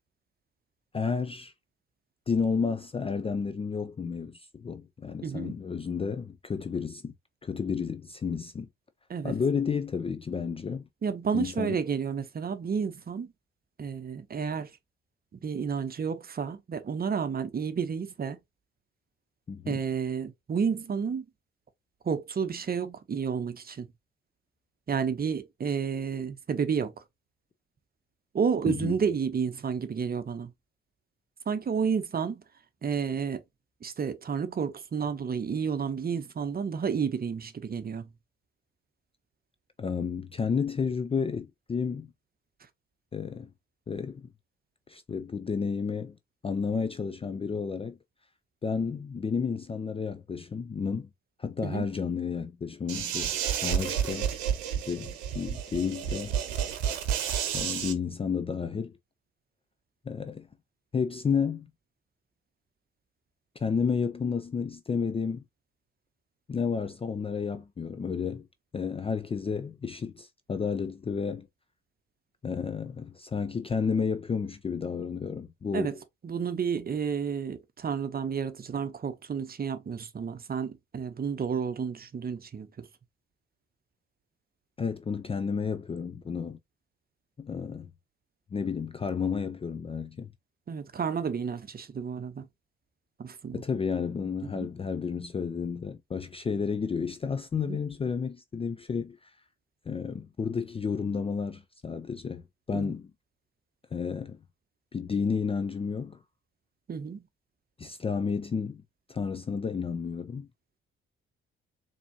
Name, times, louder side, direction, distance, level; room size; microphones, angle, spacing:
voice 1, 0.9-1.5 2.3-7.1 7.4-8.7 9.2-10.9 11.3-11.8 19.5-19.8 28.7-28.9 39.8-42.1 43.1-43.5 43.9-44.3 44.9-46.2 46.4-48.0 48.6-51.1 51.4-53.4 53.6-54.3 54.6-56.3 57.5-58.9 60.0-60.5 60.9-61.7 63.6-65.4 66.5-68.5 68.7-71.5 72.4-75.9 84.8-86.6 87.4-87.9 88.5-90.3 93.5-99.3 99.9-103.1 103.9-104.4 104.9-106.2 107.8-108.8 109.1-110.5, left 5 dB, 20° left, 0.4 m, -31 dB
voice 2, 5.2-5.6 9.1-9.3 11.0-13.3 13.8-14.7 15.3-18.4 19.7-21.3 22.0-23.9 24.9-27.0 28.3-30.5 31.5-32.4 32.8-33.4 33.8-38.1 51.6-51.9 75.7-82.9 90.7-92.5 93.2-93.6 94.5-94.7 97.7-97.8 102.7-102.9 106.9-107.3, right 6 dB, 30° right, 0.8 m, -31 dB
sound 1, 52.9-57.9, right 9 dB, 70° right, 0.9 m, -30 dB
4.2 x 2.8 x 2.7 m
figure-of-eight pair, 45°, 30 cm